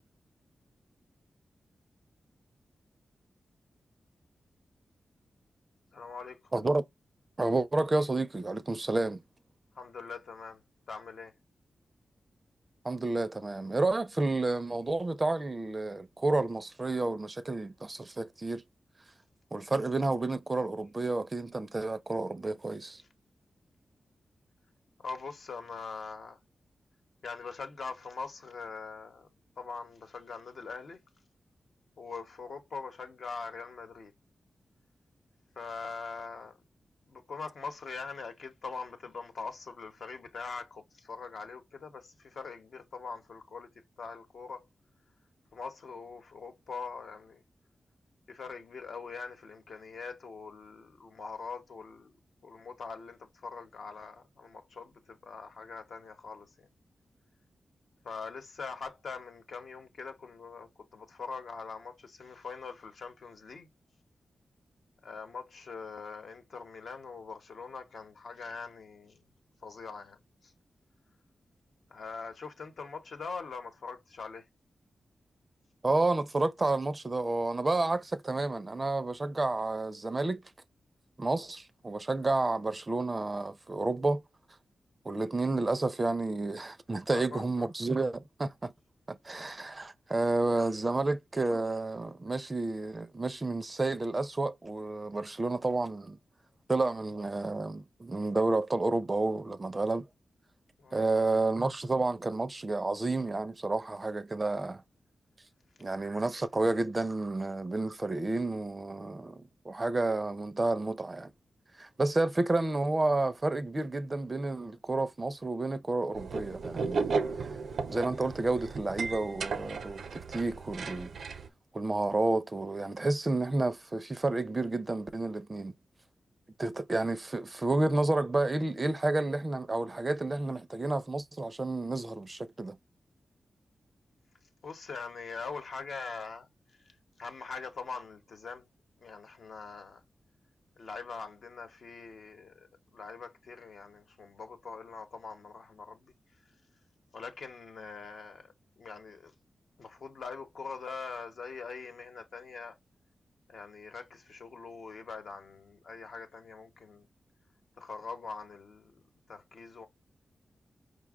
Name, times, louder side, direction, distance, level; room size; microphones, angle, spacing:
voice 1, 5.9-6.4 9.7-10.6 10.9-11.3 25.0-26.4 27.2-29.3 29.6-31.0 32.0-34.1 35.5-36.6 37.1-43.7 44.0-44.7 45.5-47.4 48.3-52.1 52.4-56.7 58.0-63.7 65.0-69.2 69.6-70.5 71.9-74.5 87.1-87.6 100.8-101.0 134.6-136.5 136.8-138.7 139.0-140.0 140.8-146.1 147.1-149.3 149.8-152.8 153.5-157.1 157.8-159.0 159.3-159.9, left 4 dB, 70° left, 1.0 m, -43 dB
voice 2, 6.5-6.8 7.4-9.2 12.8-18.6 19.5-23.0 75.8-80.4 81.2-84.2 85.0-88.7 89.1-96.2 96.7-100.1 100.9-104.8 105.8-111.3 111.8-117.2 117.9-121.1 121.7-125.7 126.6-132.8, right 2 dB, 30° right, 0.4 m, -30 dB
sound 1, 116.1-121.5, right 4 dB, 80° right, 0.6 m, -35 dB
5.1 x 2.2 x 3.5 m
wide cardioid pair, 105°, 0 cm